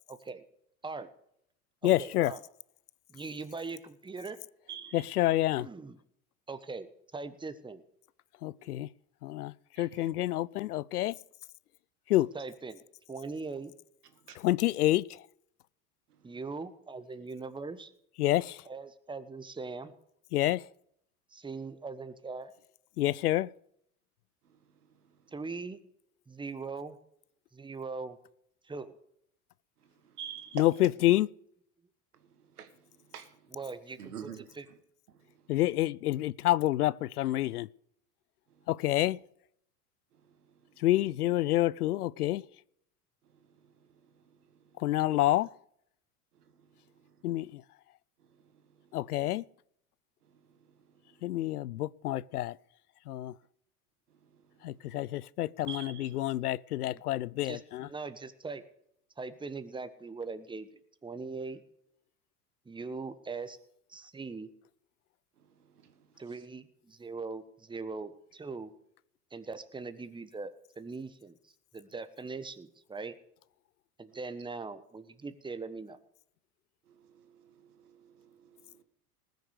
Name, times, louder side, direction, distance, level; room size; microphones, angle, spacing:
voice 1, 0.1-0.4 0.8-1.1 1.8-2.4 3.1-4.4 5.6-6.0 6.5-6.9 7.1-7.8 12.3-12.8 13.1-13.7 16.2-17.9 18.7-19.9 21.3-22.5 25.3-25.8 26.3-27.0 27.5-28.2 28.6-29.0 33.5-34.7 56.9-57.0 57.4-58.6 59.2-60.7 61.0-61.6 62.6-63.6 63.9-64.5 66.2-68.7 69.3-73.1 74.0-76.0, right 4 dB, 10° right, 1.1 m, -41 dB
voice 2, 1.8-2.3 4.9-5.7 8.4-8.9 9.2-11.2 12.1-12.3 14.4-15.2 18.2-18.6 20.3-20.6 23.0-23.5 30.5-31.3 35.5-37.7 38.7-39.2 40.8-42.5 44.8-45.5 47.2-47.6 48.9-49.4 51.2-52.6 53.1-53.4 54.6-57.9, left 15 dB, 80° left, 0.5 m, -28 dB
voice 3, 4.7-5.0 9.8-9.9 30.2-30.7 32.6-32.7 33.1-33.3 34.0-34.4 55.7-56.1 77.2-77.3 77.8-78.8, right 8 dB, 80° right, 1.8 m, -43 dB
19.0 x 6.6 x 6.5 m
figure-of-eight pair, 75°, 45 cm